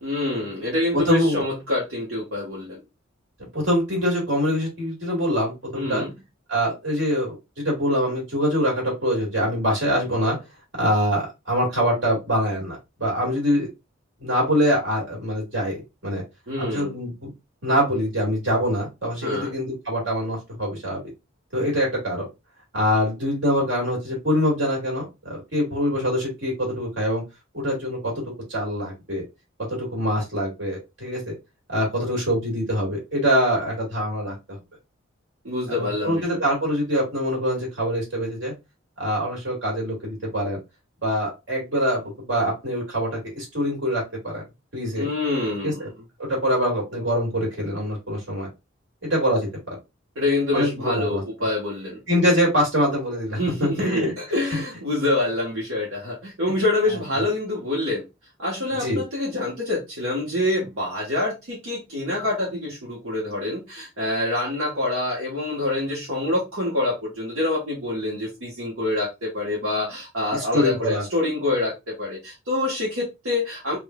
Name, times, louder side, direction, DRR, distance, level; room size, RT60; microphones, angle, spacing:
voice 1, 0.0-2.8 5.7-6.1 16.5-16.9 19.2-19.5 35.4-36.4 45.0-45.8 50.2-52.0 53.3-58.0 58.4-73.8, left 2 dB, 85° right, -5 dB, 1.2 m, -26 dB
voice 2, 0.9-1.4 3.5-6.0 6.5-10.4 10.8-13.7 14.2-16.2 16.6-17.3 17.6-21.0 21.5-22.2 22.7-27.2 27.5-28.2 28.5-29.2 29.7-31.3 31.7-34.6 35.7-38.5 39.0-40.6 41.0-44.4 44.7-45.1 45.6-45.9 46.2-48.5 49.0-49.7 50.5-51.2 52.1-54.1 58.8-59.0 70.3-71.0, equal, 60° right, -2 dB, 1.9 m, -24 dB
3.7 x 2.5 x 2.3 m, 0.24 s
head